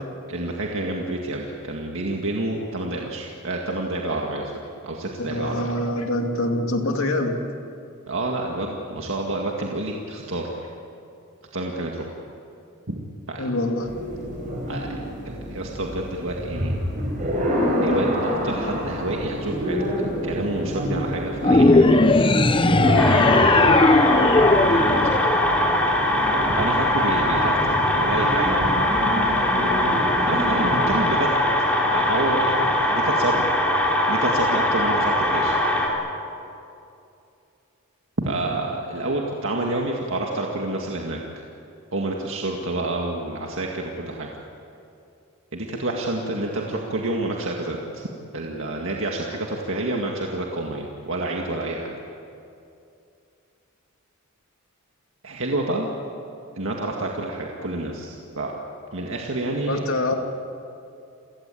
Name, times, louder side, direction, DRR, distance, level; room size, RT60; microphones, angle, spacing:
voice 1, 0.3-4.5 4.8-5.7 8.1-10.7 11.5-12.1 12.9-13.0 13.3-13.4 14.7-14.9 15.5-16.7 17.8-19.8 20.2-22.1 22.9-23.9 24.5-25.0 26.6-27.6 27.9-28.5 30.3-31.4 31.9-33.4 34.1-35.6 38.2-41.4 41.9-44.3 45.5-48.1 48.3-51.9 55.2-55.9 56.6-58.5 58.9-59.9, right 2 dB, 60° right, 0 dB, 2.0 m, -28 dB
voice 2, 5.2-7.4 13.4-13.9 59.7-60.1, left 1 dB, 70° left, 3 dB, 2.6 m, -25 dB
sound 1, 13.8-31.0, equal, 40° right, 7.0 m, -28 dB
sound 2, 21.4-25.9, left 2 dB, 25° left, 0.6 m, -18 dB
sound 3, 23.0-35.9, left 1 dB, 5° left, 3.4 m, -21 dB
29.0 x 16.5 x 8.6 m, 2.6 s
head